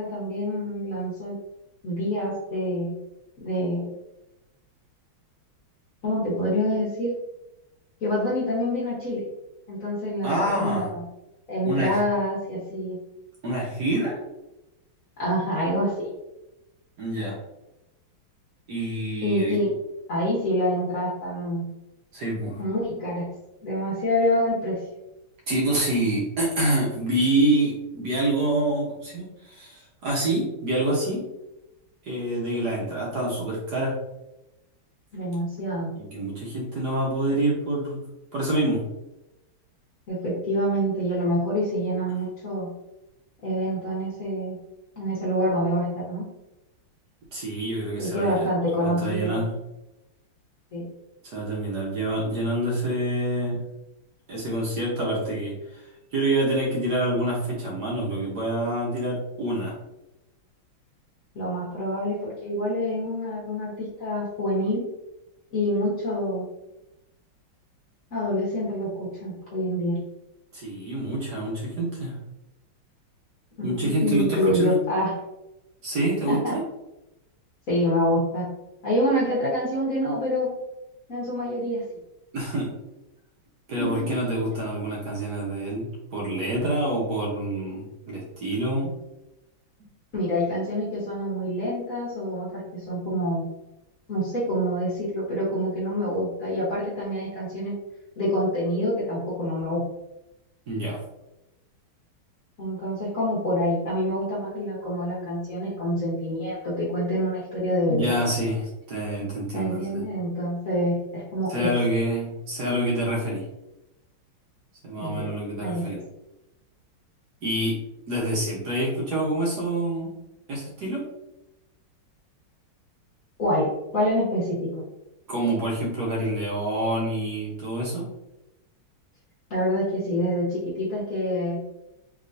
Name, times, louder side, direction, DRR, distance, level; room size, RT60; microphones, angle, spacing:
voice 1, 0.0-1.3 1.8-2.9 3.4-3.9 6.0-7.1 8.0-9.2 9.7-11.0 11.5-13.0 15.2-16.1 19.2-19.7 20.1-21.6 22.6-23.2 23.6-24.8 35.1-35.9 40.1-42.7 43.4-44.6 45.0-46.3 48.0-49.4 50.7-50.8 61.3-64.8 65.5-66.4 68.1-70.0 73.6-75.1 76.3-76.5 77.7-78.4 78.8-80.5 81.1-81.8 84.0-84.1 90.1-92.5 92.7-93.4 94.1-97.7 98.2-99.8 102.6-108.0 109.5-111.7 114.9-115.3 115.6-115.8 123.4-124.6 129.5-131.6, equal, 50° left, -6 dB, 1.2 m, -26 dB
voice 2, 10.2-10.9 11.6-12.0 13.4-14.1 17.0-17.4 18.7-19.6 22.1-22.6 25.5-31.2 32.0-33.9 36.0-38.1 38.3-38.8 47.3-49.5 51.2-53.6 54.3-59.7 70.5-72.1 73.6-74.8 75.8-76.6 82.3-82.7 83.7-88.9 100.7-101.0 107.9-110.0 111.5-113.4 114.8-116.0 117.4-117.8 118.1-120.2 120.5-121.0 125.3-128.0, right 1 dB, 60° right, -4 dB, 1.3 m, -27 dB
3.6 x 3.5 x 2.5 m, 0.93 s
omnidirectional pair, 2.3 m